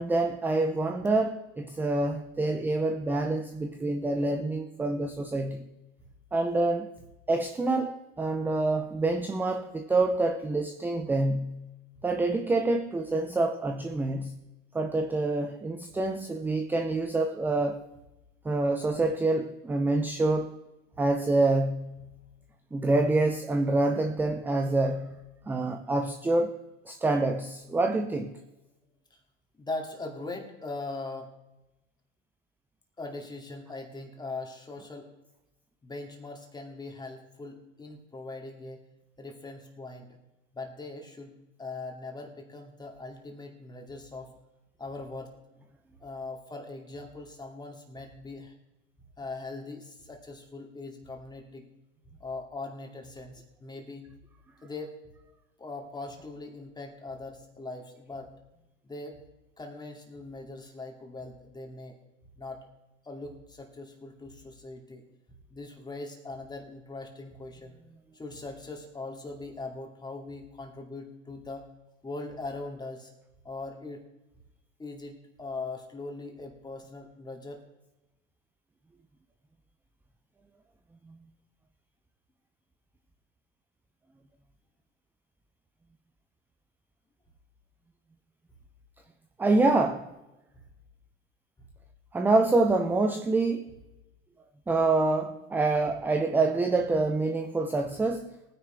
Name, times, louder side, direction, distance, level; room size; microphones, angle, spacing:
voice 1, 0.0-5.7 6.3-6.9 7.3-11.7 12.0-14.4 14.7-17.8 18.4-20.6 21.0-22.0 22.7-25.2 25.5-26.5 26.8-28.4 81.1-81.2 89.4-90.1 92.1-93.7 94.7-98.3, right 2 dB, 5° right, 0.4 m, -26 dB
voice 2, 29.6-31.3 33.0-35.1 35.8-38.8 39.2-40.2 40.5-44.3 44.8-45.3 46.0-48.5 49.2-51.7 52.2-54.1 54.6-55.0 55.6-58.3 58.8-59.2 59.6-62.0 62.4-62.7 63.0-65.0 65.5-67.7 68.1-71.7 72.0-73.1 73.4-74.1 74.8-77.6 90.5-90.6 91.6-91.7, left 3 dB, 10° left, 2.3 m, -40 dB
19.0 x 9.9 x 3.3 m
hypercardioid pair, 110°, 40 cm